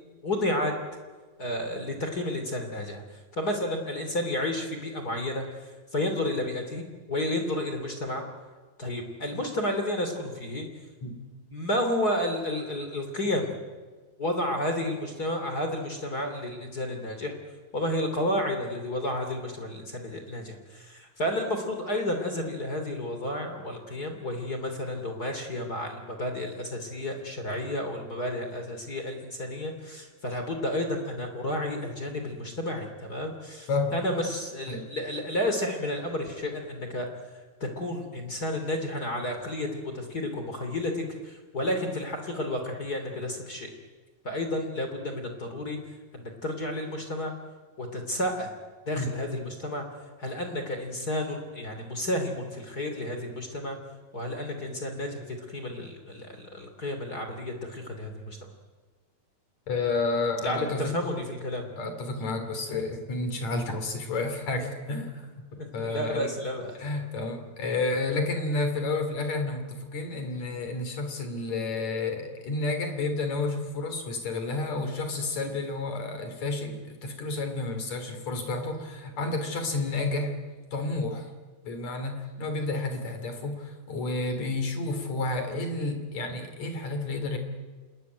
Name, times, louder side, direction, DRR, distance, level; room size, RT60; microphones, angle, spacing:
voice 1, 0.2-0.7 1.4-3.0 3.3-8.2 8.8-10.7 11.5-13.5 14.2-17.3 17.7-37.1 37.6-43.7 44.2-45.8 46.1-47.3 47.8-48.5 48.9-49.8 50.2-53.8 54.1-58.4 60.4-61.6 65.6-66.7, left 1 dB, 30° left, 5 dB, 3.2 m, -31 dB
voice 2, 59.7-60.9 61.8-66.3 66.7-80.3 80.7-81.3 81.6-87.4, left 3 dB, 55° left, 7 dB, 4.4 m, -31 dB
27.5 x 22.0 x 9.6 m, 1.4 s
omnidirectional pair, 4.0 m